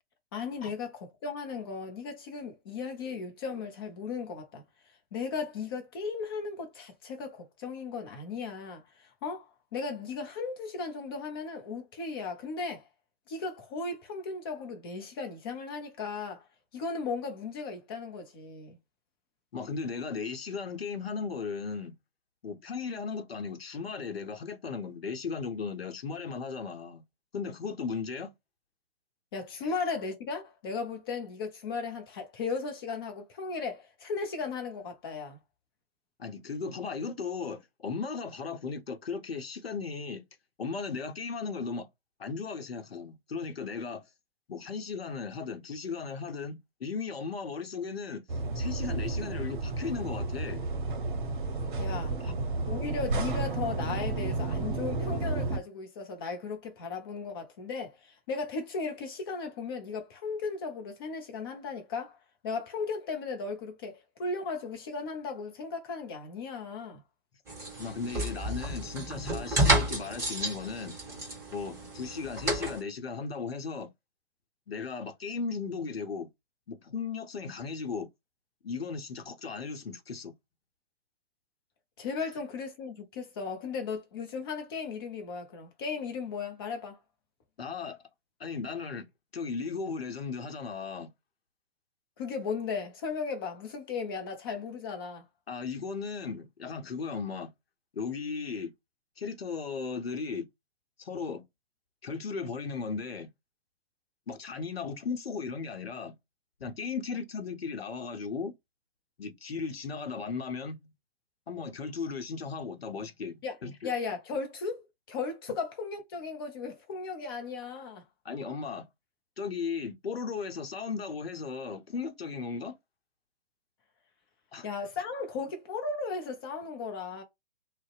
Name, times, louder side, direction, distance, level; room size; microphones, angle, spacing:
voice 1, 0.3-4.6 5.1-12.9 13.3-16.5 16.7-18.8 29.3-35.4 51.8-52.2 52.7-62.2 62.4-67.0 82.0-87.0 92.2-95.2 113.4-113.6 113.8-118.0 124.6-127.2, left 4 dB, 25° left, 0.5 m, -36 dB
voice 2, 19.5-22.0 22.4-27.0 27.3-28.3 36.2-40.2 40.6-41.9 42.2-44.0 44.5-48.2 48.5-50.6 52.2-52.3 67.8-71.0 71.5-73.9 74.7-76.3 76.7-78.1 78.6-80.3 87.6-88.0 88.4-89.1 89.3-91.1 95.5-97.5 97.9-98.7 99.2-100.5 101.0-101.4 102.0-103.3 104.3-106.1 106.6-108.5 109.2-110.9 111.5-113.9 118.2-118.9 119.4-122.8 124.5-124.7, left 5 dB, 80° left, 0.7 m, -36 dB
sound 1, 48.3-55.6, right 3 dB, 55° right, 0.7 m, -32 dB
sound 2, 67.5-72.8, right 1 dB, 10° right, 0.9 m, -31 dB
2.6 x 2.0 x 2.3 m
figure-of-eight pair, 125°, 30 cm